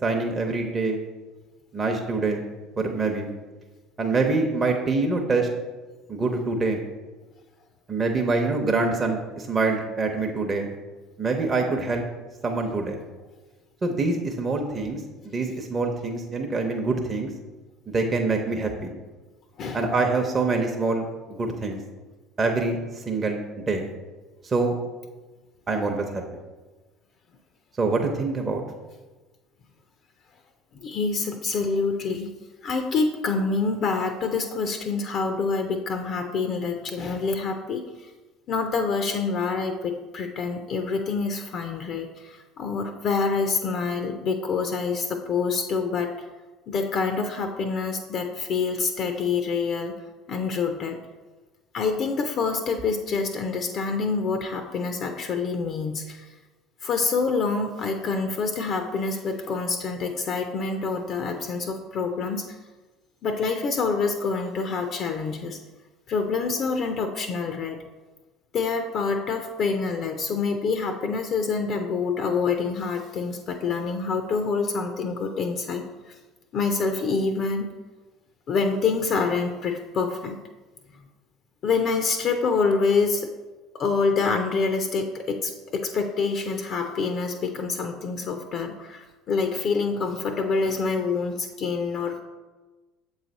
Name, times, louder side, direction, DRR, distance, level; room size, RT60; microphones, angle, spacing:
voice 1, 0.0-1.0 1.7-2.4 2.8-3.3 4.0-5.5 6.1-6.8 7.9-10.7 11.2-12.0 12.4-13.0 13.8-17.3 17.9-18.9 19.7-21.8 22.4-23.8 24.4-24.8 25.7-26.2 27.8-28.6, right 3 dB, 30° right, 2 dB, 0.7 m, -25 dB
voice 2, 30.7-32.3 32.6-38.1 38.5-46.1 46.7-49.9 50.3-51.0 51.7-56.3 56.8-62.5 63.2-65.6 66.1-67.8 68.5-76.1 76.5-77.7 78.5-80.4 81.6-83.3 83.7-92.2, left 4 dB, 50° left, 6 dB, 0.5 m, -26 dB
7.3 x 3.2 x 4.0 m, 1.2 s
hypercardioid pair, 65°, 0 cm